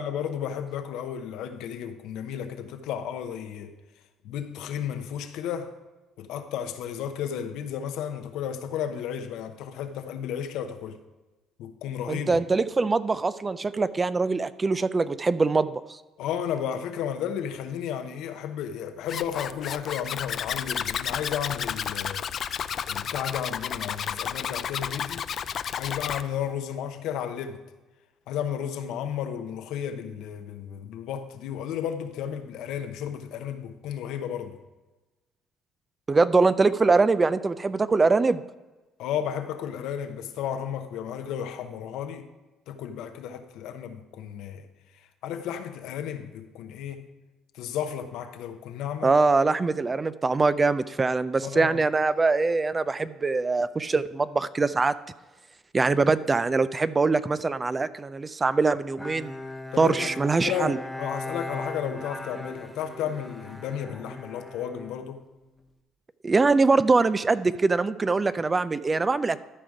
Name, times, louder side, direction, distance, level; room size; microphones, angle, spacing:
voice 1, 0.0-3.7 4.2-5.7 6.2-11.0 11.6-12.4 16.2-22.3 22.9-25.3 25.8-27.6 28.3-34.6 39.0-42.3 42.7-44.7 44.9-47.1 47.5-49.1 51.4-51.8 59.7-60.1 60.4-65.2, left 9 dB, 75° left, 0.8 m, -33 dB
voice 2, 12.1-15.7 36.1-38.4 49.0-54.9 55.7-59.3 59.8-60.8 66.2-69.4, right 3 dB, 25° right, 0.4 m, -23 dB
Zipper (clothing), 19.1-26.2, left 8 dB, 55° left, 0.4 m, -32 dB
Bowed string instrument, 59.0-65.7, left 2 dB, 5° left, 0.9 m, -39 dB
13.0 x 5.1 x 4.8 m
supercardioid pair, 85°, 0 cm